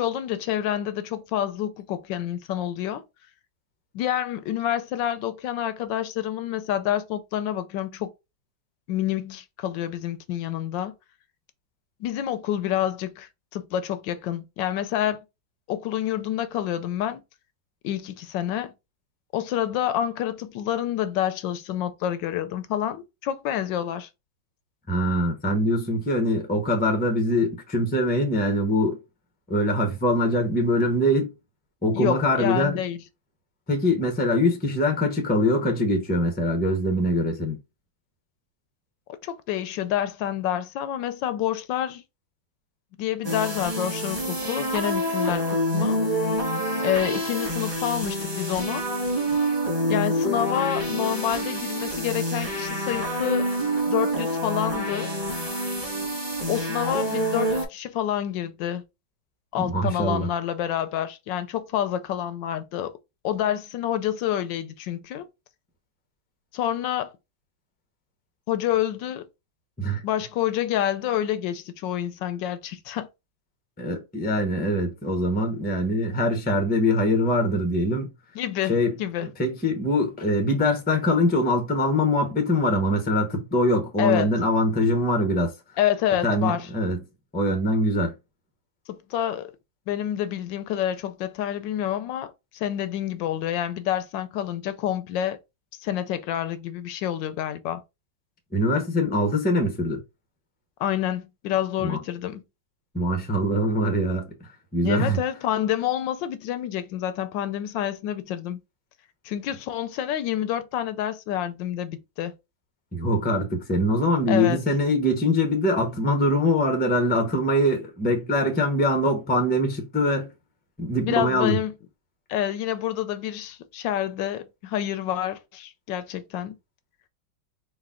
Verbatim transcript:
olunca çevrende de çok fazla hukuk okuyan insan oluyor. Diğer üniversitelerde okuyan arkadaşlarımın mesela ders notlarına bakıyorum, çok minik kalıyor bizimkinin yanında. Bizim okul birazcık tıpla çok yakın. Yani mesela okulun yurdunda kalıyordum ben ilk iki sene. O sırada Ankara tıplıların da ders çalıştığı notları görüyordum falan. Çok benziyorlar. Ha, sen diyorsun ki hani o kadar da bizi küçümsemeyin, yani bu öyle hafife alınacak bir bölüm değil. Okumak Yok yani harbiden. değil. Peki mesela yüz kişiden kaçı kalıyor, kaçı geçiyor mesela gözlemine göre senin? O çok değişiyor dersten derse ama mesela borçlar diye bir ders var. Borçlar hukuku, genel hükümler kısmı. Ee, ikinci sınıfta almıştık biz onu. Yani sınava normalde girmesi gereken kişi sayısı dört yüz falandı. O sınava bin dört yüz kişi falan girdi. Alttan Maşallah. alanlarla beraber. Yani çok fazla kalan vardı. O dersin hocası öyleydi çünkü. Sonra hoca öldü. Başka hoca geldi. Öyle geçti çoğu insan gerçekten. E, Yani evet, o zaman yani her şerde bir hayır vardır diyelim. Gibi Şey gibi. peki bu e, bir dersten kalınca onu alttan alma muhabbetim var ama mesela tıpta o yok. O yönden Evet. avantajım var biraz. Evet Bir evet tane, var. evet, o yönden güzel. Tıpta benim de bildiğim kadarıyla çok detaylı bilmiyorum ama senin dediğin gibi oluyor. Yani bir dersten kalınca komple sene tekrarı gibi bir şey oluyor galiba. Üniversite senin altı sene mi sürdü? Aynen. Biraz zor Ma bitirdim. Maşallahım var ya. Güzel. Evet evet, pandemi olmasa bitiremeyecektim zaten. Pandemi sayesinde bitirdim. Çünkü son sene yirmi dört tane ders verdim de bitti. Yok artık, senin o zaman bir yedi Evet. seneyi geçince bir de atma durumu vardı herhalde. Atılmayı beklerken bir anda o pandemi çıktı ve diplomayı Biraz aldın. benim e, yine burada da bir şerde hayır var gerçekten.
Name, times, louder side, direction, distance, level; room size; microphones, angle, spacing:
voice 1, 0.0-3.0 3.9-8.1 8.9-10.9 12.0-15.2 15.7-17.2 17.8-18.7 19.3-24.1 31.9-33.0 39.2-42.0 43.0-46.0 46.8-48.9 49.9-53.5 53.9-55.1 56.5-58.8 59.5-62.9 63.2-65.3 66.5-67.1 68.5-69.3 70.0-73.1 78.3-79.3 84.0-84.3 85.8-86.7 88.9-89.5 89.9-95.4 95.8-97.8 100.8-102.4 104.8-108.6 109.2-112.3 114.3-114.6 121.0-121.7 122.3-126.6, left 11 dB, 80° left, 1.3 m, -28 dB
voice 2, 24.9-29.0 29.5-31.3 31.8-32.8 33.7-37.6 59.6-60.3 69.8-70.0 73.8-78.1 78.7-78.9 79.2-85.5 86.2-87.0 87.3-88.1 98.5-100.0 101.8-102.0 102.9-104.3 104.7-105.2 112.9-120.3 120.8-121.6, left 1 dB, 10° left, 0.6 m, -23 dB
sound 1, 43.2-57.7, equal, 15° right, 1.5 m, -27 dB
4.1 x 2.7 x 3.7 m
omnidirectional pair, 2.0 m